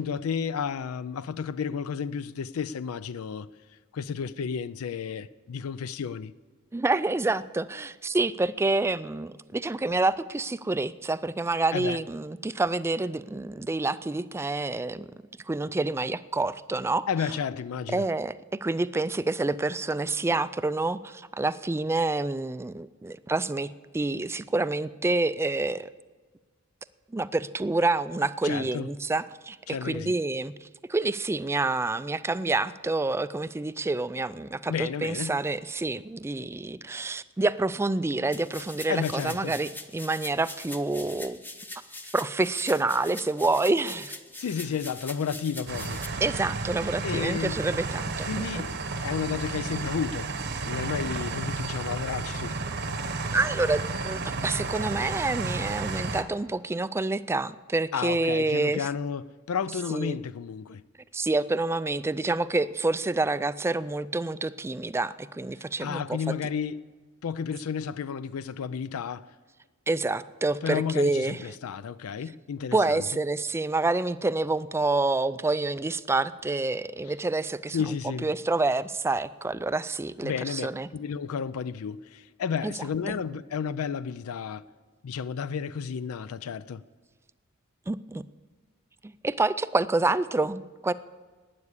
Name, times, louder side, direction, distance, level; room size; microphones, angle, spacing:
voice 1, 0.0-3.5 3.9-6.3 11.7-12.0 17.1-18.0 28.4-28.9 29.7-30.2 34.7-35.4 38.9-39.5 44.4-46.0 47.0-47.6 48.2-48.7 49.0-50.3 50.6-52.5 57.9-60.8 65.8-66.8 67.2-69.3 70.6-73.0 77.7-78.3 80.2-80.7 80.9-84.6 85.0-86.8, left 6 dB, 75° left, 0.4 m, -32 dB
voice 2, 6.7-15.1 15.5-17.1 17.9-18.3 18.6-23.7 23.9-25.9 27.1-29.6 29.8-41.4 42.1-44.1 46.2-48.6 53.3-58.9 59.9-60.2 61.1-66.3 69.9-71.4 72.7-77.8 78.2-80.9 82.6-82.7 83.1-83.2 87.9-88.2 89.0-90.9, right 2 dB, 10° right, 0.3 m, -28 dB
sound 1, 38.3-46.1, left 2 dB, 10° left, 0.7 m, -42 dB
sound 2, 45.7-56.2, right 3 dB, 50° right, 1.0 m, -32 dB
12.0 x 9.6 x 8.2 m
head